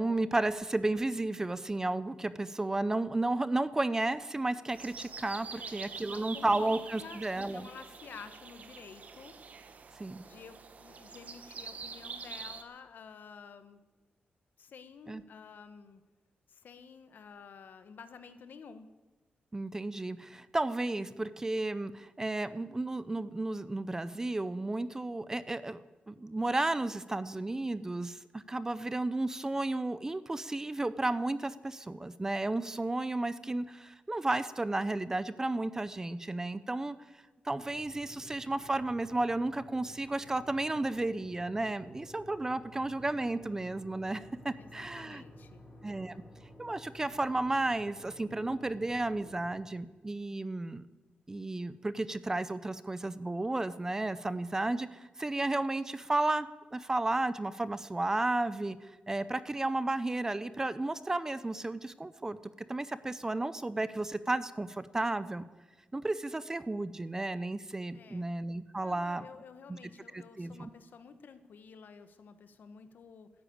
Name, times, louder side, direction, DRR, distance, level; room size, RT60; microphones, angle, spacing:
voice 1, 0.0-7.7 10.0-10.2 15.1-15.2 19.5-25.8 26.1-37.0 37.4-45.2 45.8-46.2 46.6-50.8 51.3-62.4 62.7-65.4 65.9-69.2 69.7-69.8 70.1-70.7, right 2 dB, 15° right, 15 dB, 0.5 m, -33 dB
sound 1, 4.7-12.6, right 5 dB, 45° right, 1.1 m, -46 dB
voice 2, 5.5-6.7 7.0-9.4 10.2-13.9 14.6-16.0 16.5-18.9 44.6-45.6 67.9-68.3 68.8-73.3, left 6 dB, 65° left, 11 dB, 1.2 m, -51 dB
sound 2, 37.5-49.5, left 1 dB, 25° left, 4.5 m, -54 dB
13.5 x 10.0 x 8.6 m, 1.2 s
wide cardioid pair, 155°, 3 cm